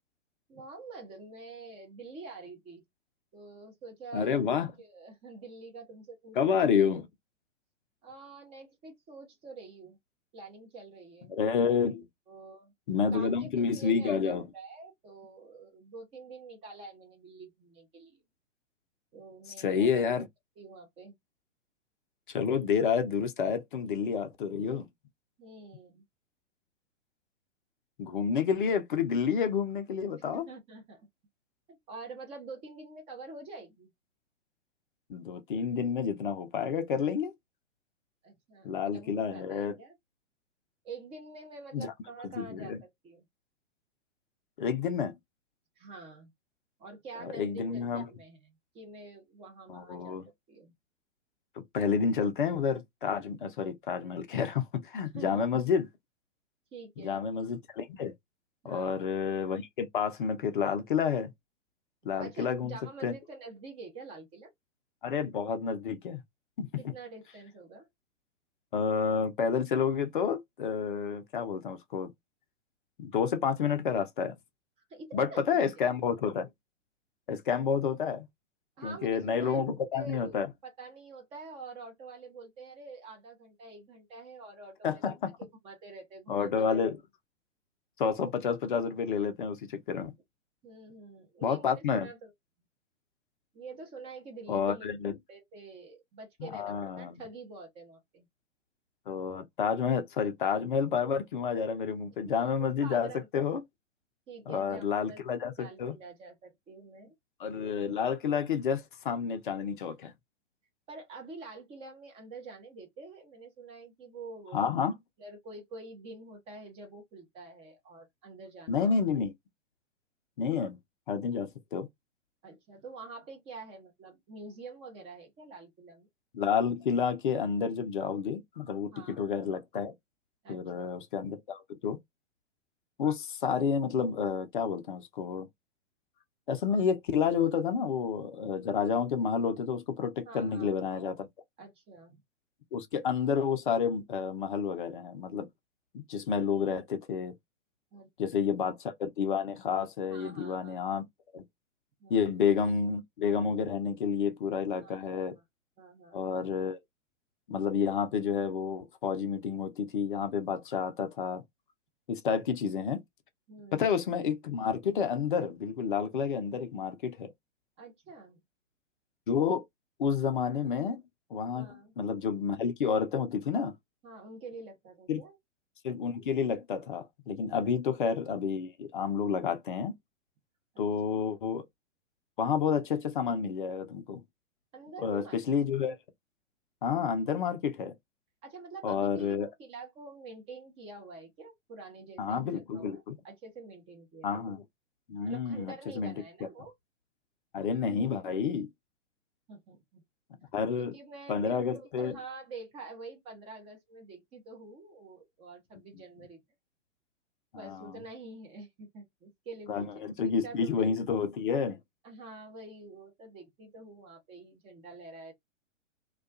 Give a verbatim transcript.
मोहम्मद, मैं दिल्ली आ रही थी तो सोचा अरे वाह। कुछ दिल्ली का तुमसे पूछ कब आ लूं। रही हो? आ नेक्स्ट वीक सोच तो रही हूँ, प्लानिंग चल रही है। अरे तो मैं तो कहता काम हूँ के तुम इस सिलसिले में वीक आ आना जाओ। हो रहा है, तो दो तीन दिन निकाला है मैंने दिल्ली घूमने के लिए। तो मैं सही है रह यार। सकती हूँ वहाँ पे। चलो देर आए दुरुस्त आए, तुम दिल्ली आ तो रही हो। हम्म। घूमने के लिए पूरी दिल्ली है, घूमने के लिए बताओ। और मतलब दो तीन दिन में कवर हो जाएगी। दो तीन दिन में जितना हो पाएगा कर लेंगे। अच्छा, लाल मतलब किला ज्यादा है। है क्या? एक दिन में मैं मतलब जामा कहाँ कहाँ मस्जिद जा है। सकती हूँ? एक दिन में। हाँ। और क्या एक दिन नजदीक में हम। नजदीक में है कि मैं वहां वहां जा ओ, सकती हूँ? तो पहले दिन चलते हैं उधर ताज, सॉरी ताजमहल कह रहा हूँ जामा मस्जिद। ठीक है। जामा मस्जिद चलेंगे। और हाँ। वहीं के पास में फिर लाल किला है। लाल अच्छा, किला घूम जामा सकते हैं। मस्जिद से नजदीक है क्या लाल किला? अरे बहुत नजदीक है कितना डिस्टेंस होगा? अ, पैदल चलोगे तो अ, क्या बोलते हैं उसको, दो से पांच मिनट का रास्ता है। इतना बट पता है नजदीक है? स्कैम बहुत होता है। स्कैम बहुत होता है हाँ, क्योंकि मैंने नए सुना है लोगों को पता नहीं कि होता है। पता नहीं होता है, और ऑटो वाले बोलते हैं अरे आधा घंटा एक घंटा है, और ऑटो वाले बैठा के घुमाते रहते हैं ऑटो घुमाते वाले रहते हैं। सौ सौ पचास पचास रुपए ले लेते हैं उसी चक्कर में। हम्म हम्म, नहीं बहुत पास मैंने में है। सुना तो, ये तो सुना है कि दिल्ली के और लोग ऐसे बच के रहना पड़ता है, हाँ, ठगी बहुत है वहाँ पे। तो ताजमहल, सॉरी ताजमहल बार बार क्यों आ जा रहा है मेरे मुंह पे, जामा मस्जिद जा पागल। सकते हो। ठीक है, और जामा लाल किला जा मस्जिद लाल सकते हो। किला जा सकती हूँ मैं। और लाल किला के जस्ट सामने चांदनी चौक है। पर अभी लाल किला में अंदर जाने देते हैं? मैंने सुना है कि वो हाँ हाँ। पर्टिकुलर कोई कोई दिन होता है जब वो खुलता है और अंदर जाना नहीं नहीं नहीं होता है। नहीं, नहीं है। हर दिन जा सकते हो। अच्छा, तो वहां पे क्या है, मतलब म्यूजियम वगैरह है क्या लाल किला में? लाल किला के अंदर जब जाओगे, मतलब वो टिकट हाँ। वगैरह लगता है। फिर अच्छा। अ, उसके अंदर जाओगे तो वो सारे मतलब अ, क्या बोलते हैं उसको, असल में ये किला जो होता था ना वो अ, जो राजाओं के महल होते थे उसको प्रोटेक्ट हाँ करने के हाँ लिए बनाया हाँ। जाता था। अच्छा। उसके अंदर वो सारे अ, महल वगैरह हैं, मतलब जिसमें लोग रहते थे। जैसे अच्छा। ये बादशाह का दीवाने खास है, हाँ ये हाँ हाँ दीवाने आम है। ये हाँ बेगम बेगमों के रहने के लिए पूरा हाँ इलाका हाँ है। हाँ हाँ हाँ। और मतलब यहाँ पे जो है वो फौजी मीटिंग होती थी, यहाँ पे बादशाह आता था। इस टाइप की चीजें हैं। पता है हम्म। उसमें एक मार्केट है अंदर, बिल्कुल लाल किला के अंदर एक मार्केट है। अच्छा। जो उस जमाने में वहाँ, हाँ मतलब जो महल की औरतें होती थी ना, हाँ, उनके लिए लगता था सिर्फ क्या? सिर्फ उनके लिए लगता था। लेकिन अभी तो खैर अभी आम लोग लगाते हैं। तो अच्छा। वहाँ बहुत अच्छे अच्छे सामान मिल जाएगा तुमको। अंदर भी स्पेशली मार्केट जो है? है, हाँ अंदर मार्केट है। अच्छा, मतलब अभी और भी वो किला को मेंटेन किया हुआ है क्या, पुराने जैसा हाँ ही बिल्कुल रखा हुआ है? बिल्कुल। अच्छे से मेंटेन किया हाँ है? हाँ। मतलब हम्म खंडर अच्छे से नहीं बना मेंटेन है ना किया था। वो? अरे नहीं भाई। हर क्योंकि मैंने पंद्रह अगस्त पे। वो, हाँ देखा है, वही पंद्रह अगस्त में देखती तो हूँ, और छब्बीस जनवरी में। बस हाँ, उतना ही है। उसके लिए प्राइम पूछा, मिनिस्टर की पूछा तो स्पीच वहीं से सही। तो होती है। हाँ वही, वो तो देखती तो हूँ, वहां पे ही झंडा लहराए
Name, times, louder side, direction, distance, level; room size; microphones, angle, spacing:
voice 1, 0.5-2.8 3.3-4.4 4.8-6.6 8.0-10.0 10.3-11.4 12.3-12.7 13.1-18.2 19.1-20.0 20.6-21.2 25.4-26.0 30.3-31.1 31.7-33.9 38.2-39.9 40.8-43.2 45.8-46.3 46.8-50.2 50.5-50.7 55.0-55.5 56.7-57.2 58.6-59.0 62.2-64.5 66.8-67.9 74.9-75.6 78.8-85.0 85.4-86.8 90.6-92.3 93.5-94.9 95.3-98.3 102.4-103.3 104.3-105.2 105.6-107.2 110.9-114.9 115.2-118.9 122.4-126.1 128.9-129.2 130.4-130.9 140.3-140.7 141.6-142.2 147.9-148.1 148.4-148.6 150.1-150.8 152.0-152.5 154.8-155.0 155.4-155.5 155.8-156.4 163.5-164.1 167.8-168.4 171.5-171.9 174.0-175.4 180.7-181.2 184.7-185.4 188.4-194.3 195.2-196.7 199.5-200.0 200.8-206.4 207.5-210.9 212.0-215.3, right 3 dB, 15° right, 0.6 m, -47 dB
voice 2, 4.1-4.7 6.4-7.1 11.3-12.1 12.9-14.4 19.6-20.3 22.3-24.9 28.0-30.4 35.1-37.3 38.6-39.7 41.7-41.9 42.2-42.8 44.6-45.1 47.2-48.1 49.7-50.2 51.6-55.9 57.0-58.1 58.6-61.3 62.0-62.8 63.0-63.1 65.0-66.2 66.6-66.7 68.7-72.1 73.0-74.3 75.1-76.5 77.3-78.3 78.8-80.5 84.8-85.3 86.3-87.0 88.0-90.1 91.4-92.1 94.5-95.1 96.4-97.2 99.1-103.6 104.5-105.9 107.4-110.1 114.5-114.9 118.7-119.3 120.4-120.8 121.1-121.9 126.3-128.9 129.2-129.9 130.5-132.0 133.0-135.5 136.5-141.3 142.7-145.5 145.9-147.3 148.2-151.0 151.3-151.4 152.1-155.4 156.1-156.8 157.5-161.4 162.1-163.0 163.7-167.3 169.3-169.6 170.0-171.0 171.3-173.7 175.1-175.2 175.8-179.9 180.8-181.6 182.4-184.2 185.0-186.0 186.8-187.9 188.8-189.5 192.2-193.2 194.2-194.6 195.1-196.1 197.5-198.7 200.5-200.9 201.3-202.2 207.5-208.0 209.7-211.8, left 6 dB, 45° left, 0.5 m, -30 dB
2.3 x 2.2 x 2.5 m
figure-of-eight pair, 115°, 38 cm